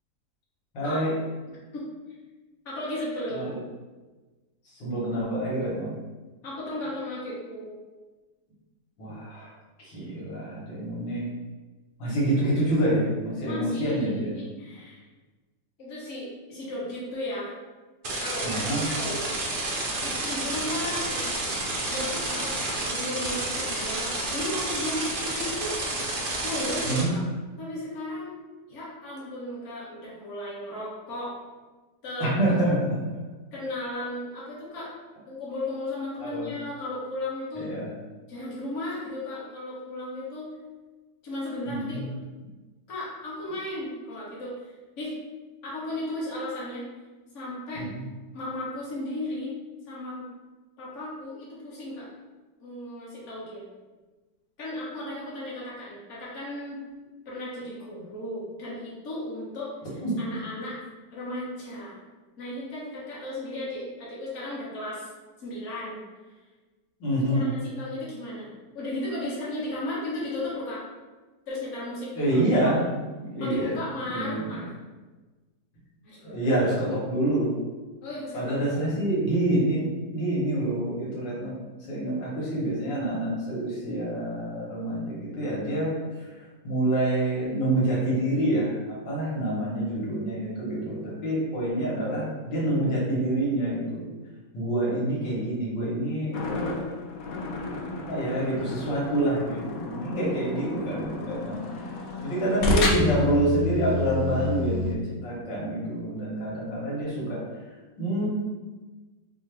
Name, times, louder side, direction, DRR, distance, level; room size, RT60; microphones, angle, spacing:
voice 1, 0.7-1.1 3.3-3.6 4.8-5.9 9.0-9.5 9.8-11.3 12.0-14.4 18.4-18.8 26.8-27.1 32.2-33.0 36.2-36.5 37.6-37.9 41.7-42.0 47.8-48.0 60.0-60.2 67.0-67.5 72.2-73.8 74.1-74.6 76.2-77.5 78.3-79.8 80.1-81.5 81.9-85.9 86.2-94.1 94.5-96.9 98.1-101.9 102.2-107.4 108.0-108.3, right 1 dB, 85° left, -6 dB, 1.9 m, -27 dB
voice 2, 2.6-3.5 6.4-7.8 13.4-15.0 15.8-17.5 18.2-19.2 20.0-21.5 21.9-25.8 26.4-27.2 27.6-28.3 28.7-31.3 32.0-32.6 33.5-34.9 35.3-37.7 38.3-40.5 41.2-42.0 42.9-45.1 45.6-46.8 47.3-47.9 48.3-49.5 49.9-50.2 50.8-52.1 52.6-53.7 54.6-56.8 57.2-59.7 60.2-60.8 61.1-62.0 62.4-65.1 65.4-66.0 67.1-70.8 71.5-72.8 73.4-74.7 76.0-76.3 78.0-78.4 100.2-100.6, left 1 dB, 45° left, -7 dB, 1.4 m, -35 dB
sound 1, 18.0-27.0, right 2 dB, 90° right, 0.4 m, -30 dB
sound 2, 96.3-105.0, left 3 dB, 65° left, 0.9 m, -30 dB
4.7 x 2.2 x 3.3 m, 1.2 s
omnidirectional pair, 1.9 m